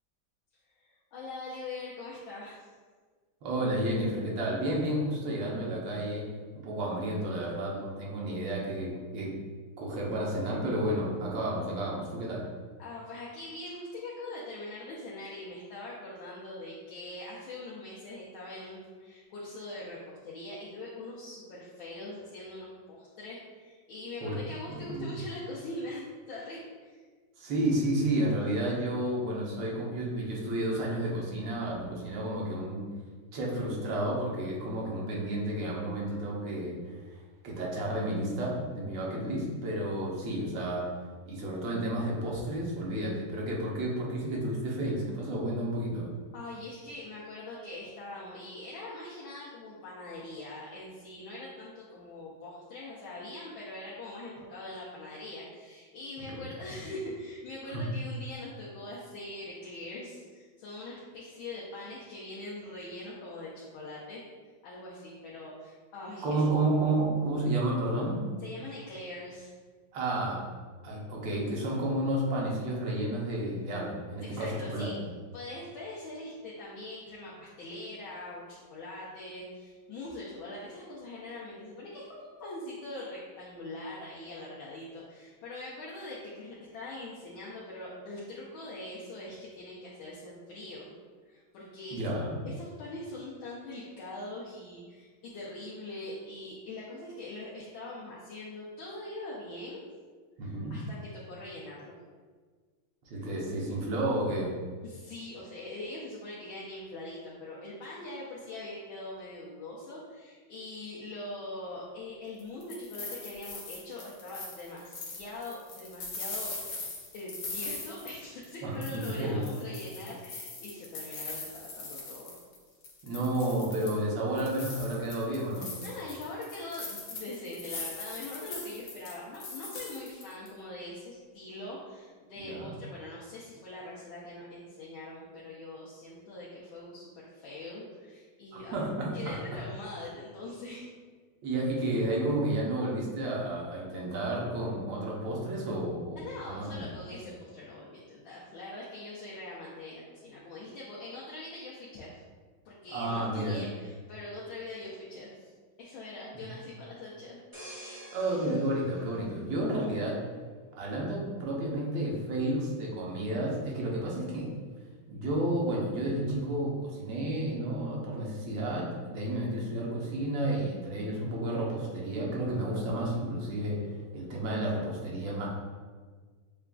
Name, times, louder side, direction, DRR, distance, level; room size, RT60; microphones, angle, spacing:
voice 1, 0.8-2.6 12.8-27.0 46.3-64.2 64.6-66.5 68.4-69.5 74.2-74.9 75.3-90.9 91.3-92.1 92.4-99.8 100.4-101.0 101.3-102.0 103.1-103.3 104.8-116.8 117.1-122.4 125.6-138.9 139.1-140.9 146.2-152.2 152.6-155.5 155.8-157.4 157.6-158.0, left 2 dB, 80° left, -7 dB, 1.5 m, -42 dB
voice 2, 3.4-6.2 6.5-9.3 9.8-12.5 24.2-24.4 24.7-25.1 27.4-32.9 33.3-36.7 37.4-40.8 41.3-46.1 56.3-56.4 57.7-57.8 66.2-68.2 69.9-70.4 70.8-74.9 91.9-92.4 100.4-100.8 103.1-104.5 118.6-119.4 123.0-125.7 132.4-132.7 138.5-139.3 141.4-146.9 152.9-153.6 156.3-156.4 158.1-160.2 160.7-164.5 165.1-173.8 174.1-175.5, right 1 dB, 70° right, -3 dB, 1.4 m, -31 dB
sound 1, 112.4-118.5 118.8-122.6 122.8-124.0 124.4-130.5, left 3 dB, 60° left, 0.9 m, -41 dB
sound 2, 157.5-160.2 160.7-160.9, right 1 dB, 25° right, 0.4 m, -49 dB
6.8 x 2.4 x 2.2 m, 1.5 s
omnidirectional pair, 2.2 m